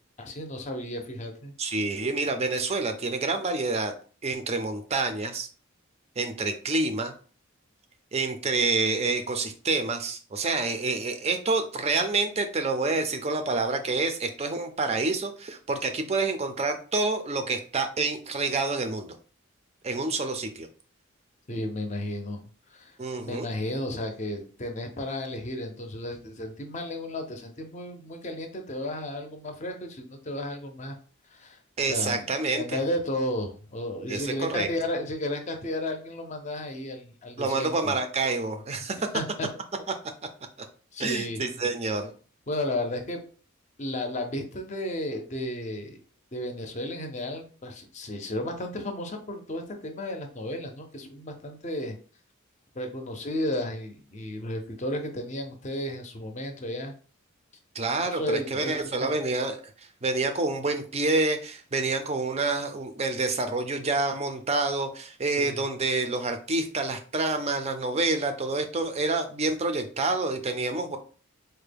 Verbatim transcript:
Así no sabía, fíjate. Sí, mira, Venezuela tiene gran variedad entre montañas, entre clima, entre eh, ecosistemas. O sea, eh, eh, esto realmente te lo voy a decir con la palabra que es, esto es un paraíso porque aquí puedes encontrar todo lo que está en- regado en el mundo, en un solo sitio. Sí, me imagino. Me Ujú. imagino, o sea, que tenés para elegir. Entonces, o sea, te sentís mal en un lado, te sentís muy, muy caliente, te vas a algo más fresco y si no te vas a algo más. O sea, tenés Exactamente, de todo. O- y si eso es querés correcto. castigar, si querés castigar a alguien, lo mandás ahí al, al Lo mando para desierto. Maracaibo. Sí, Sí. señor. Bueno, la verdad es que la- las vistas de, de, de Venezuela en general, pues, se hicieron bastante famosas por todo este tema de las novelas, ¿no? Que son bastante reconocidas y, y los escritores que tenían ustedes en su momento allá. Claro, Eso pero es que en, en- Venezuela en- venía, venía con un buen pie, venía con una, un- el desarrollo ya montado, eh, sí, donde los artistas, las tramas, las novelas, todo esto era bien proyectado y teníamos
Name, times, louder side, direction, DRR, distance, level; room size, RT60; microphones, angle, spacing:
voice 1, 0.2-1.5 21.5-22.4 22.7-31.0 31.3-31.6 31.9-37.9 39.1-39.5 40.9-41.4 42.5-43.2 43.8-46.0 46.3-52.0 52.8-56.9 58.1-59.1 65.4-65.6, left 1 dB, 30° left, 5 dB, 0.6 m, -33 dB
voice 2, 1.6-3.9 4.2-5.5 6.2-7.1 8.1-19.1 19.8-20.7 23.0-23.5 31.8-32.8 34.1-34.7 37.4-39.1 41.0-42.1 57.7-59.6 60.0-71.0, right 3 dB, 30° right, 7 dB, 0.5 m, -28 dB
4.4 x 2.1 x 3.4 m, 0.40 s
head